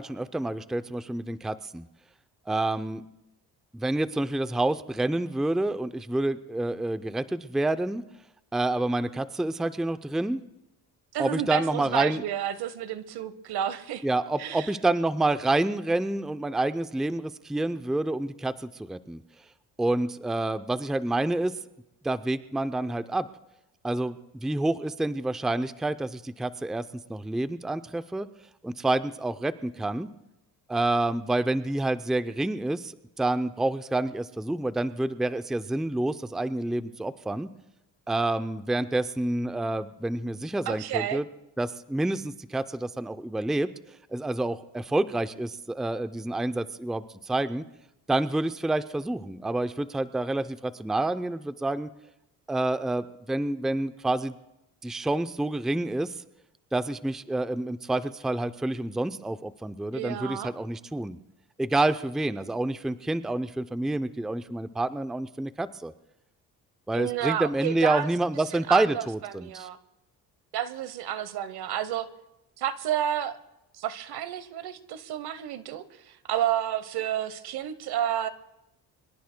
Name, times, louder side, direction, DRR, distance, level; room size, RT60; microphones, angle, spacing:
voice 1, 0.0-1.9 2.5-3.0 3.7-8.0 8.5-10.4 11.2-12.2 14.0-19.2 19.8-21.6 22.0-23.3 23.8-26.8 27.1-28.3 28.6-30.1 30.7-37.5 38.1-41.2 41.6-43.7 44.1-47.6 48.1-51.9 52.5-54.3 54.8-56.1 56.7-61.2 61.6-65.9 66.9-69.7, right 2 dB, ahead, 12 dB, 0.5 m, -28 dB
voice 2, 11.1-14.0 14.4-14.7 40.7-41.2 59.9-60.5 66.9-68.1 68.5-69.8 70.5-72.1 72.6-73.4 73.8-78.3, right 10 dB, 70° right, 14 dB, 1.1 m, -31 dB
26.0 x 23.0 x 2.2 m, 0.91 s
cardioid pair, 80°, 40 cm